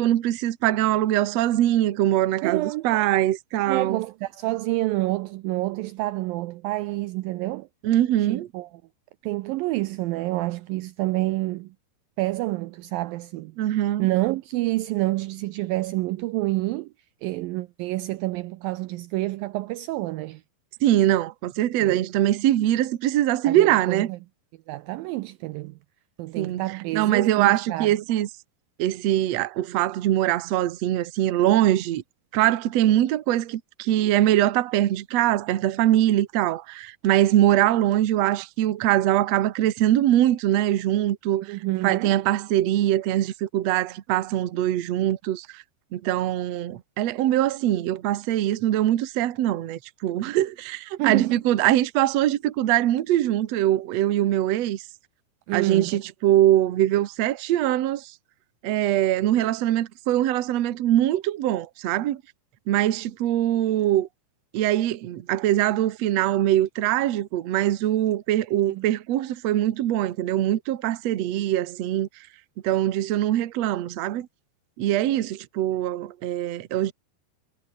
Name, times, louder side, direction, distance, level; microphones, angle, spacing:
voice 1, 0.0-4.0 7.8-8.5 13.6-14.1 20.8-24.1 26.3-26.6 26.9-28.3 28.8-32.0 32.3-41.6 41.8-45.6 45.9-54.8 55.5-58.1 58.6-62.2 62.7-64.1 64.5-72.1 72.6-74.3 74.8-76.9, right 13 dB, 65° right, 1.7 m, -22 dB
voice 2, 2.4-2.9 3.7-7.7 8.3-8.7 9.3-11.7 12.2-13.6 14.0-16.9 17.2-20.4 21.8-22.0 23.4-24.2 24.7-25.8 26.2-27.9 41.4-42.2 51.0-51.4 55.5-56.0 68.7-68.9, right 19 dB, 85° right, 2.1 m, -28 dB
omnidirectional pair, 4.7 m